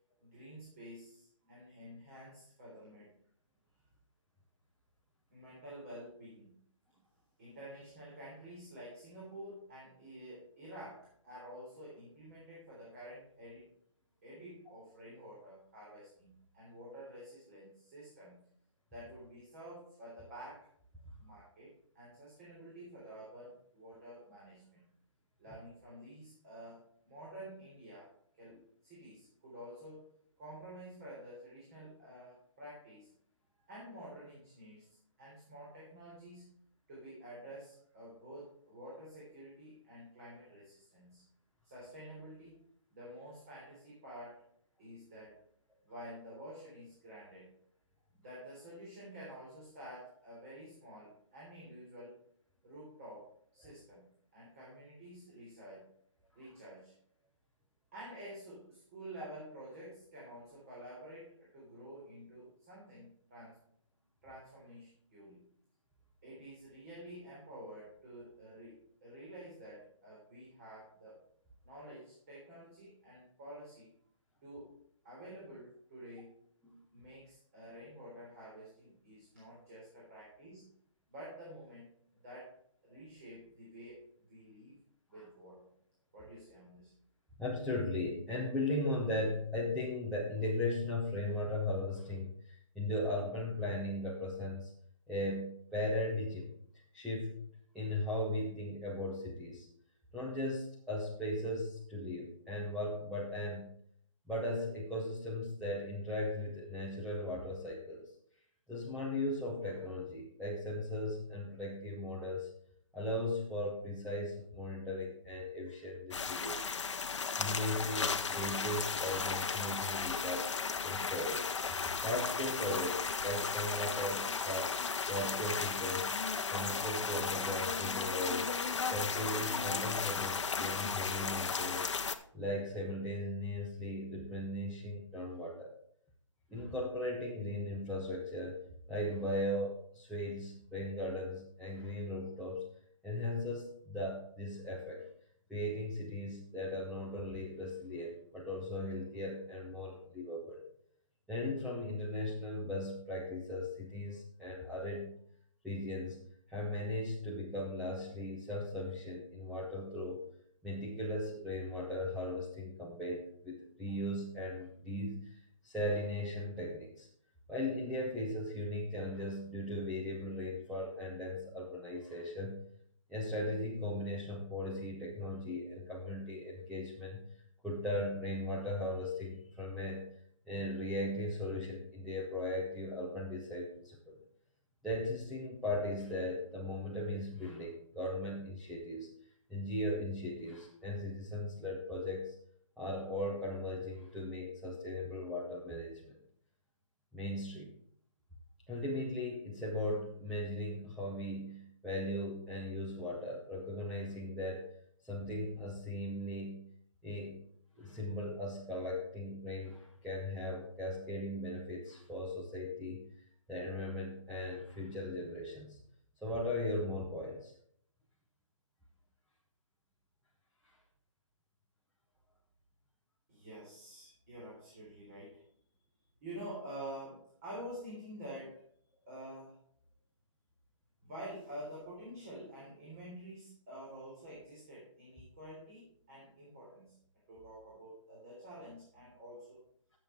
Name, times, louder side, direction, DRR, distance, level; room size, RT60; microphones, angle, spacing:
voice 1, 0.2-3.1 5.3-6.6 7.4-13.7 14.2-18.5 18.9-20.7 21.2-24.8 25.4-28.1 28.4-30.0 30.4-33.1 33.6-36.6 36.9-41.2 41.6-42.6 42.9-44.4 44.8-45.4 45.8-47.5 48.1-52.2 52.6-55.9 56.3-56.9 57.9-63.6 64.2-65.5 66.2-71.2 71.6-73.9 74.4-74.8 75.0-76.4 76.9-80.6 81.1-81.9 82.2-82.6 82.8-84.7 85.1-85.7 86.1-86.9 223.3-225.5 226.2-228.6 229.1-229.6 231.0-236.9 237.3-239.6, equal, 30° right, -6 dB, 3.7 m, -49 dB
voice 2, 87.4-94.7 95.1-96.5 96.9-97.5 97.7-99.7 100.1-103.7 104.3-108.0 108.7-112.5 112.9-116.7 117.4-120.5 120.8-121.5 122.0-124.7 125.1-126.1 126.5-128.5 128.9-131.9 132.3-135.7 136.5-138.6 138.9-142.6 143.0-145.0 145.5-150.6 151.3-155.1 155.6-156.2 156.5-160.2 160.6-167.1 167.5-172.6 173.1-177.3 177.6-180.1 180.5-184.2 184.8-189.1 189.5-192.3 192.8-196.2 197.1-197.7 198.7-204.7 205.0-206.7 207.0-207.4 207.8-213.1 213.5-215.8 216.2-217.5, left 1 dB, ahead, -6 dB, 0.6 m, -37 dB
sound 1, 116.1-132.1, left 5 dB, 65° left, 0.8 m, -35 dB
10.5 x 7.3 x 4.5 m, 0.64 s
hypercardioid pair, 170°, 17 cm